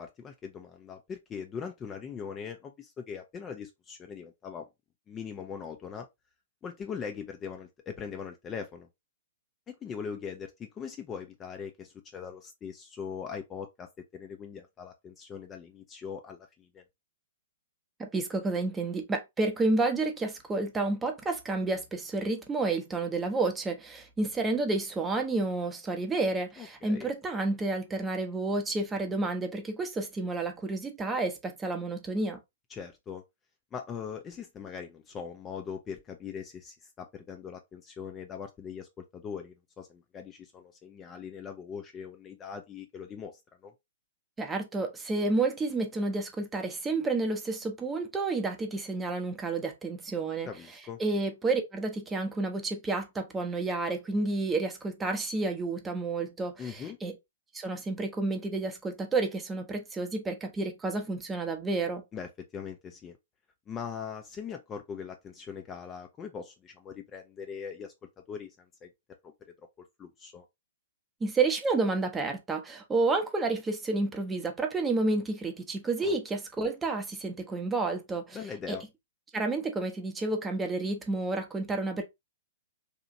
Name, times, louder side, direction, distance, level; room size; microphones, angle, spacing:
voice 1, 0.0-4.7 5.1-6.1 6.6-8.9 9.7-13.9 14.1-16.8 26.6-27.1 32.7-33.2 33.7-43.7 50.4-51.0 56.6-57.0 62.1-63.2 63.7-67.9 68.3-68.9 69.2-69.3 70.0-70.5 76.0-76.2 78.3-78.8, left 6 dB, 20° left, 0.4 m, -41 dB
voice 2, 18.0-32.4 44.4-50.5 51.0-57.1 57.5-62.0 71.2-78.4 78.7-78.8 79.3-82.0, right 3 dB, 15° right, 0.7 m, -30 dB
2.9 x 2.4 x 2.6 m
figure-of-eight pair, 110°, 0 cm